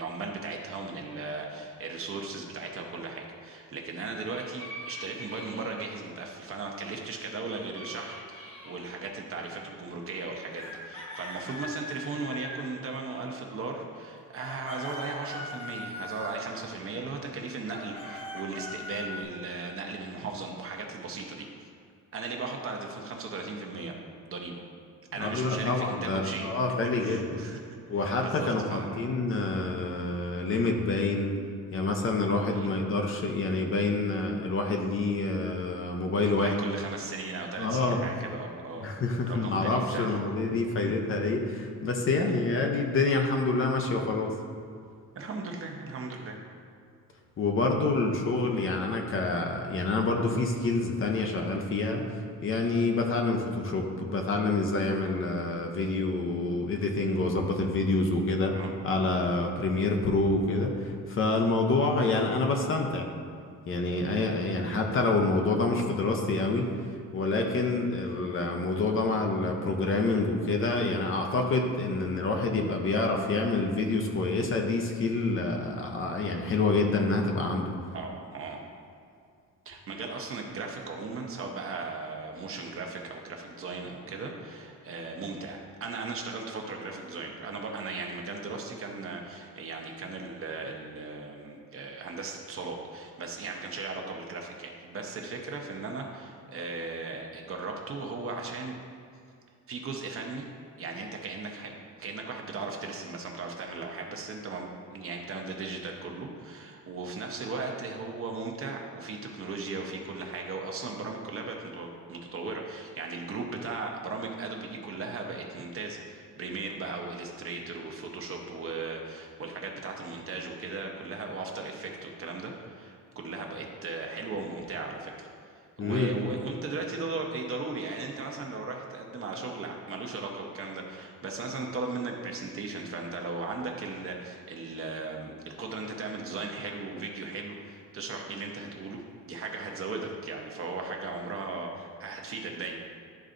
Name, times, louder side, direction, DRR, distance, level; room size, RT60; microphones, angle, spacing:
voice 1, 0.0-21.7 22.1-23.9 24.3-24.6 25.1-26.5 27.0-29.1 32.5-32.7 36.2-38.9 39.3-40.2 45.2-46.4 58.5-58.7 77.9-78.6 79.7-98.8 99.7-100.5 100.8-125.3 125.8-142.8, right 3 dB, 45° right, 1 dB, 0.8 m, -37 dB
sound 1, 4.3-5.8 7.4-8.9 10.5-13.3 14.1-16.5 17.6-19.2, left 1 dB, 20° left, 1.1 m, -41 dB
voice 2, 25.2-27.3 27.9-31.4 31.7-36.6 37.6-38.0 38.8-44.3 47.4-63.1 63.7-66.7 67.1-77.8 125.8-126.1, left 3 dB, 40° left, 3 dB, 0.7 m, -27 dB
11.5 x 4.0 x 2.5 m, 2.3 s
cardioid pair, 150°, 32 cm